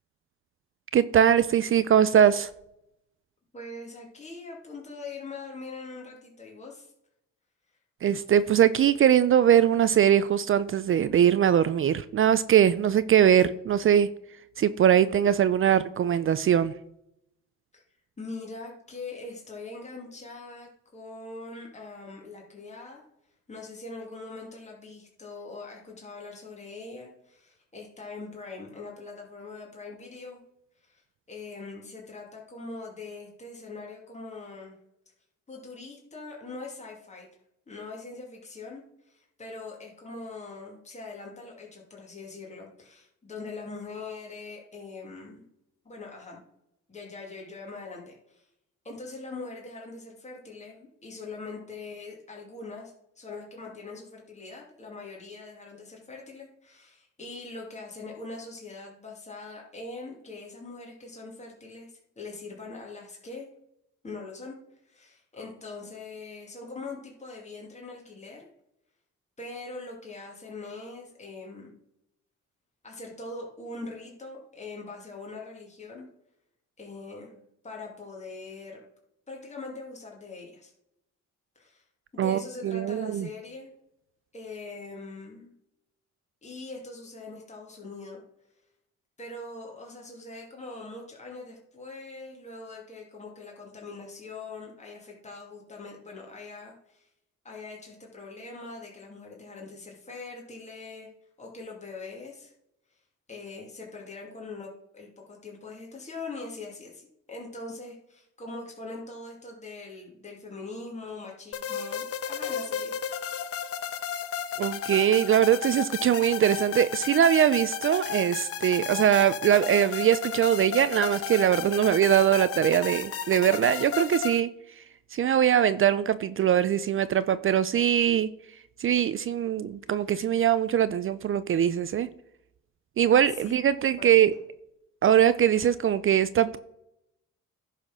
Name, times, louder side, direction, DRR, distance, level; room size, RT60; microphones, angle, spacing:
voice 1, 0.9-2.5 8.0-14.1 14.6-16.7 82.2-83.3 114.6-124.5 125.1-128.3 128.8-132.1 133.0-134.3 135.0-136.6, right 9 dB, 45° right, 15 dB, 0.4 m, -22 dB
voice 2, 3.5-6.9 17.7-17.8 18.2-23.0 23.5-30.4 30.8-31.0 31.3-34.8 35.5-37.3 37.7-45.4 45.8-46.4 46.9-48.5 48.8-63.5 64.0-64.5 64.8-68.5 69.4-71.7 72.8-76.1 76.8-77.4 77.6-78.8 79.3-80.7 81.6-81.8 82.1-83.7 84.3-85.5 86.4-88.2 89.2-97.1 97.4-101.1 101.4-102.5 103.3-112.9 133.4-134.3, left 3 dB, 25° left, -2 dB, 2.5 m, -42 dB
sound 1, 111.5-124.4, left 8 dB, 50° left, 0.7 m, -33 dB
10.5 x 4.2 x 6.1 m, 0.80 s
cardioid pair, 90°, 30 cm